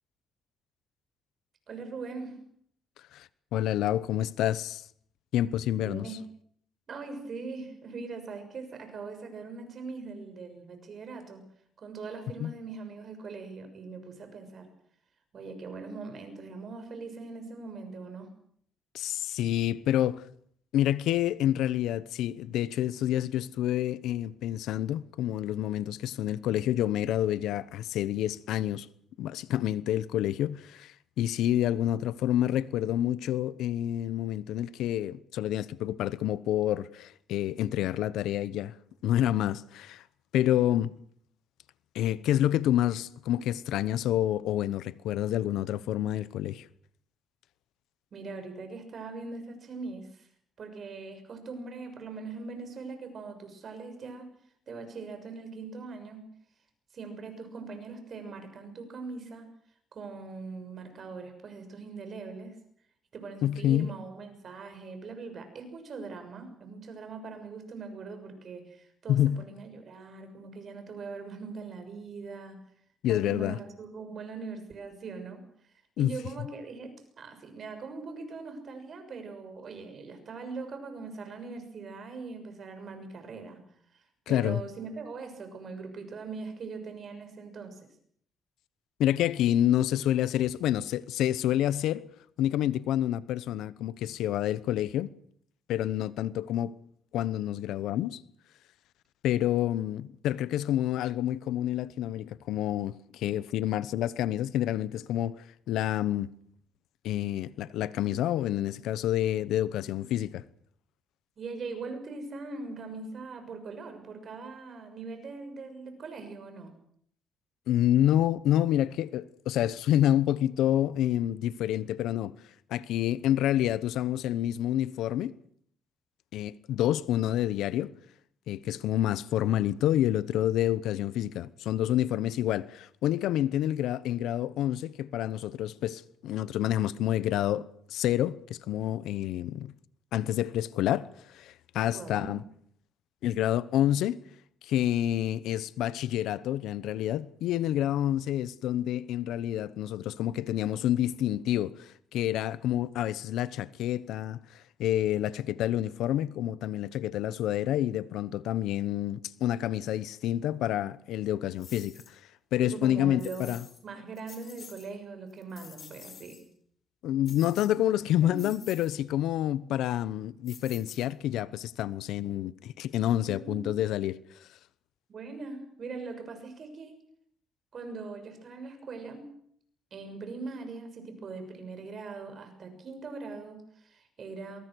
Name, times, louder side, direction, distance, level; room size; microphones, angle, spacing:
voice 1, 1.7-2.4 5.8-6.3 6.9-11.4 11.8-14.7 15.3-18.3 48.1-50.3 50.6-54.3 54.7-56.3 56.9-59.5 59.9-62.6 63.1-72.6 73.1-75.4 76.0-83.6 83.9-87.9 111.4-116.7 141.9-142.4 162.6-163.5 163.8-166.4 168.2-168.6 173.2-173.7 175.1-177.0 177.7-179.3 179.9-184.6, right 4 dB, 50° right, 6.6 m, -41 dB
voice 2, 3.1-4.8 5.3-6.0 12.4-12.5 18.9-20.2 20.7-28.9 29.2-38.7 39.0-40.0 40.3-41.0 41.9-46.7 63.4-63.9 69.1-69.4 73.0-73.6 76.0-76.1 84.3-84.6 89.0-92.1 92.4-95.1 95.7-96.8 97.1-98.2 99.2-106.3 107.0-110.4 117.7-122.3 122.7-125.4 126.3-127.9 128.5-139.7 140.1-141.1 141.3-142.4 143.2-144.2 144.6-154.4 154.8-162.2 162.5-163.6 167.0-174.2, left 12 dB, 85° left, 0.9 m, -28 dB
sound 1, 161.6-162.1 163.2-163.8 164.2-164.9 165.3-166.4 167.2-168.0 168.3-168.9 170.5-171.3, left 7 dB, 55° left, 5.0 m, -49 dB
23.0 x 23.0 x 6.3 m
cardioid pair, 90°, 0 cm